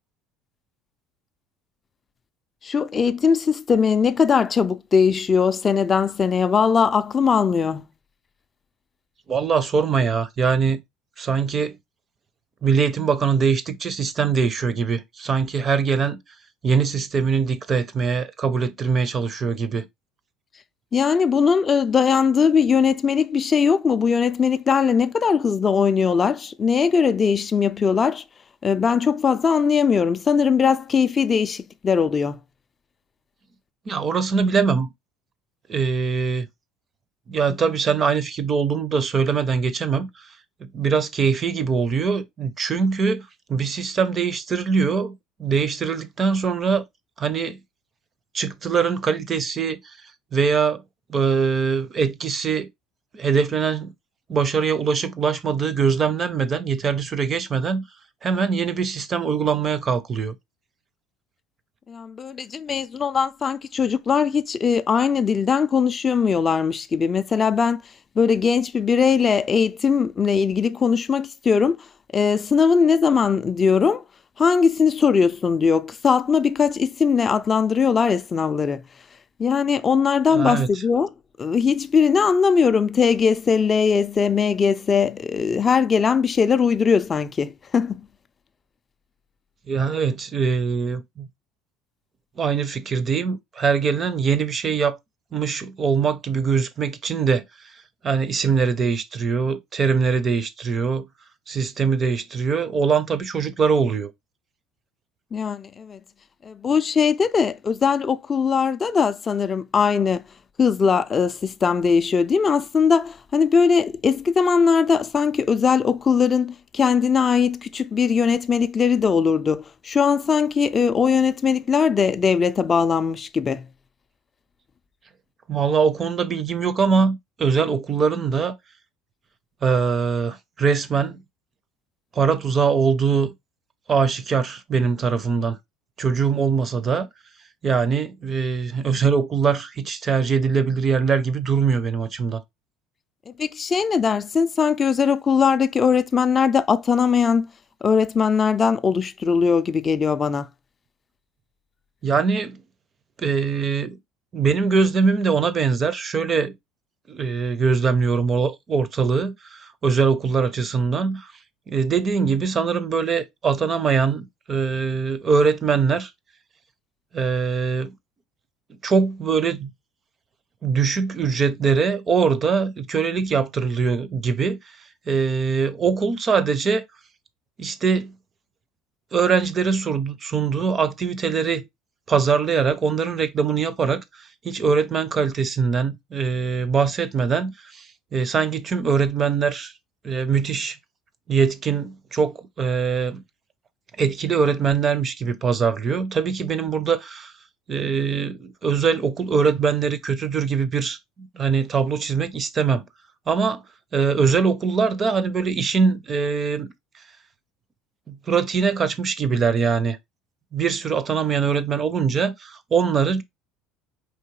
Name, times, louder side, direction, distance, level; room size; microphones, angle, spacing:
voice 1, 2.6-7.8 20.9-28.2 28.6-32.4 61.9-67.8 68.2-71.8 72.1-74.0 74.4-78.8 79.4-81.1 81.4-88.1 105.3-106.0 106.5-110.2 110.6-123.7 143.3-147.5 147.8-150.5, left 6 dB, 25° left, 0.4 m, -20 dB
voice 2, 9.3-10.8 11.2-11.8 12.6-16.2 16.6-19.9 33.9-34.9 35.7-36.5 37.3-40.3 40.6-46.8 47.2-47.6 48.3-49.8 50.3-50.8 51.1-52.7 53.1-53.9 54.3-57.8 58.2-60.4 80.3-80.7 89.7-91.3 92.4-95.0 95.3-97.4 98.0-101.1 101.5-104.1 125.5-128.6 129.6-131.2 132.1-133.3 133.9-135.6 136.0-137.1 137.6-142.4 152.0-152.6 153.2-154.0 154.3-156.5 157.1-161.3 161.7-166.1 167.1-168.0 168.8-169.7 170.6-174.6 175.1-176.8 177.6-178.1 179.1-181.6 182.1-187.9 188.1-189.7 190.0-190.8 191.3-193.2 194.0-197.3 197.7-202.8 203.3-203.6 203.9-206.7 208.1-210.0 210.5-213.2, right 5 dB, 25° right, 0.5 m, -22 dB
4.6 x 3.0 x 3.1 m
cardioid pair, 145°, 0 cm